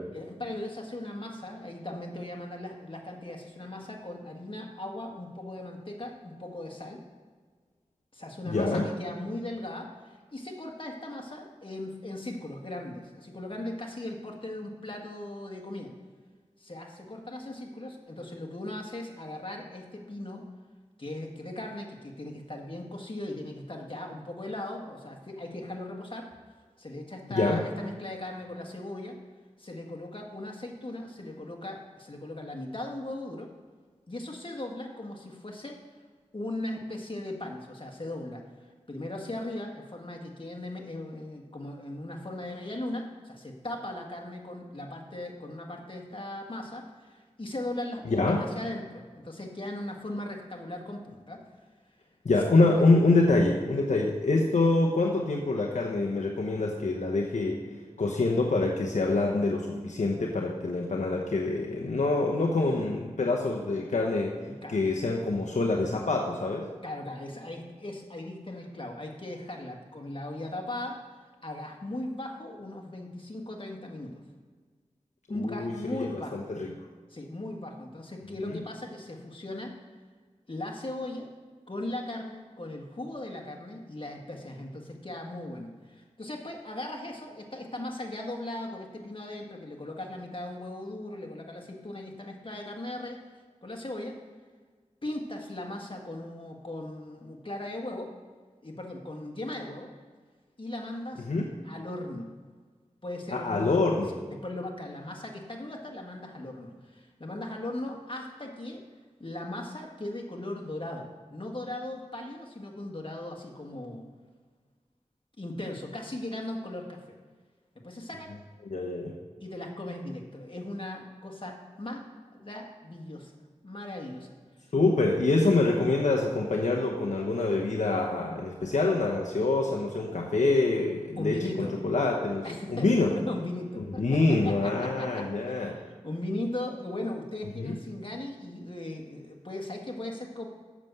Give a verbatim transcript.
Para que hacer una masa, ahí también te voy a mandar las, las cantidades. Es una masa con harina, agua, un poco de manteca, un poco de sal. Se hace una ya. masa que queda muy delgada y se corta esta masa en, en círculos grandes. Círculos grandes, casi el corte de un plato de comida. Se, hace, se cortan así en círculos. Entonces lo que uno hace es agarrar este pino que es de carne, que, que tiene que estar bien cocido y tiene que estar ya un poco helado. O sea, hay que dejarlo reposar. Se le echa esta, esta mezcla de carne con la cebolla. Se le coloca una aceituna, se le coloca, se le coloca la mitad de un huevo duro y eso se dobla como si fuese una especie de pan, o sea, se dobla primero hacia arriba de forma que queden en, en, como en una forma de media luna, o sea, se tapa la carne con, la parte, con una parte de esta masa y se doblan las puntas hacia adentro, entonces quedan en una forma rectangular con punta. Ya, una, un, un detalle, un detalle. Esto, ¿cuánto tiempo la carne me recomiendas que la deje cociendo para que se ablande lo suficiente para que la empanada quede, no, no con pedazos de carne claro. que sean como suela de zapato, ¿sabes? Claro, claro, es, ahí, es, ahí diste en el clavo, hay que dejarla con la olla tapada a gas muy bajo, unos veinticinco a treinta minutos. Un gas muy, muy bajo. Bastante rico. Sí, muy bajo. Entonces, ¿qué es lo que pasa? Que se fusiona la cebolla con la carne, con el jugo de la carne y las especias, entonces queda muy bueno. Entonces pues agarras eso, esta, esta masa ya doblada con este pino adentro, que le colocas la mitad de un huevo duro, le colocas la aceituna y esta mezcla de carne de res con la cebolla, pintas la masa con, con clara de huevo, y perdón, con yema de huevo, y la mandas uh-huh. al horno. Puede ser ah, al horno. Después lo marcas, la masa que está cruda, la mandas al horno. La mandas al horno hasta que la masa quede color dorado. No dorado pálido, sino que un dorado así como intenso, casi llegando a un color café. Después se sacan yeah, yeah, yeah. y te las comes directo. Es una cosa maravillosa, maravillosa. Súper. ¿Y eso me recomiendas acompañarlo con alguna bebida en especial? Una gaseosa, no sé, un café, un leche vinito. Con chocolate, un vino. un vinito. Un vino, ah, yeah. Un vinito, bueno, ustedes tienen uh-huh. Singani y eh, pues, ¿sabes qué puede ser?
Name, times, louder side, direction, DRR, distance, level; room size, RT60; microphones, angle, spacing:
voice 1, 0.1-7.0 8.1-15.9 16.6-20.5 21.0-26.3 26.8-29.2 29.6-33.5 34.1-35.8 36.3-38.4 38.9-51.4 52.8-52.9 53.7-53.8 64.5-64.8 66.8-71.0 71.4-74.2 75.3-76.5 77.1-79.8 80.5-81.3 81.7-93.3 93.6-94.2 95.0-98.1 98.6-99.9 100.6-101.3 101.6-102.3 103.0-103.8 104.3-108.8 109.2-114.0 115.4-117.2 117.8-118.3 119.4-122.1 122.3-123.3 123.6-124.4 131.2-131.8 132.4-140.5, left 1 dB, 45° left, 2 dB, 1.6 m, -38 dB
voice 2, 8.4-8.9 27.3-27.7 48.1-48.4 52.2-57.6 58.0-64.3 64.7-66.7 75.4-76.7 78.4-78.6 101.3-101.5 103.3-104.1 118.6-119.1 124.7-133.1 133.8-135.8 137.6-137.8, left 2 dB, 75° left, -1 dB, 0.9 m, -26 dB
7.5 x 6.1 x 6.6 m, 1.5 s
cardioid pair, 40°, 13 cm